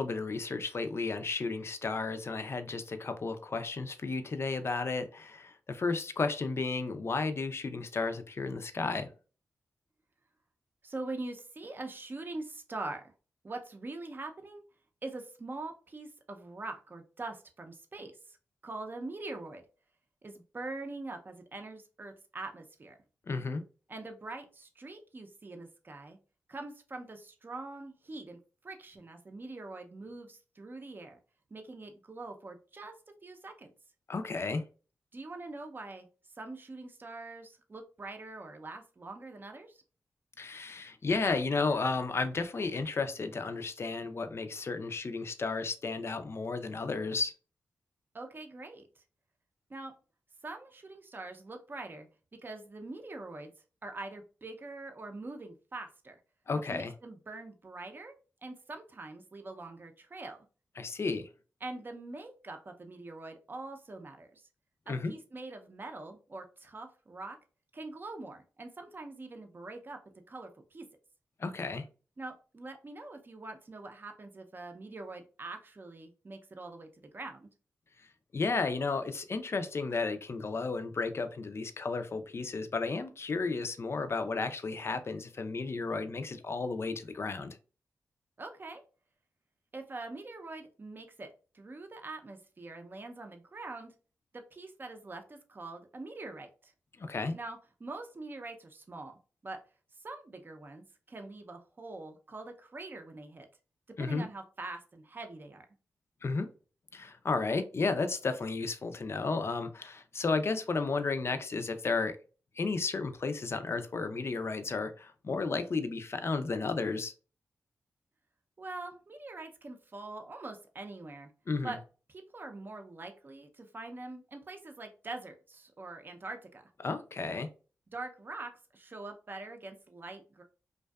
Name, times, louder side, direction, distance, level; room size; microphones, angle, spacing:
voice 1, 0.0-9.1 23.3-23.6 34.1-34.6 40.4-47.3 56.5-56.9 60.8-61.3 64.9-65.1 71.4-71.8 78.3-87.6 97.0-97.4 104.0-104.3 106.2-106.5 106.9-112.1 112.6-117.1 121.5-121.7 126.8-127.5, left 4 dB, 45° left, 0.4 m, -33 dB
voice 2, 10.8-13.1 13.4-14.6 15.0-18.4 18.6-19.7 20.2-23.0 23.9-26.2 26.5-31.2 31.5-32.9 33.2-33.7 35.1-36.1 36.3-39.8 48.1-49.0 49.7-49.9 50.4-52.1 52.4-53.5 53.8-56.2 56.7-58.1 58.4-60.4 61.6-64.4 65.0-67.4 67.7-70.0 70.3-70.9 72.2-77.5 88.4-88.8 89.7-91.3 91.5-93.9 94.3-96.7 97.3-99.1 99.4-99.6 100.0-103.5 104.0-105.7 118.6-121.3 121.6-121.8 122.1-126.6 127.9-130.4, right 2 dB, 35° right, 0.5 m, -44 dB
2.5 x 2.2 x 2.2 m
cardioid pair, 50°, 6 cm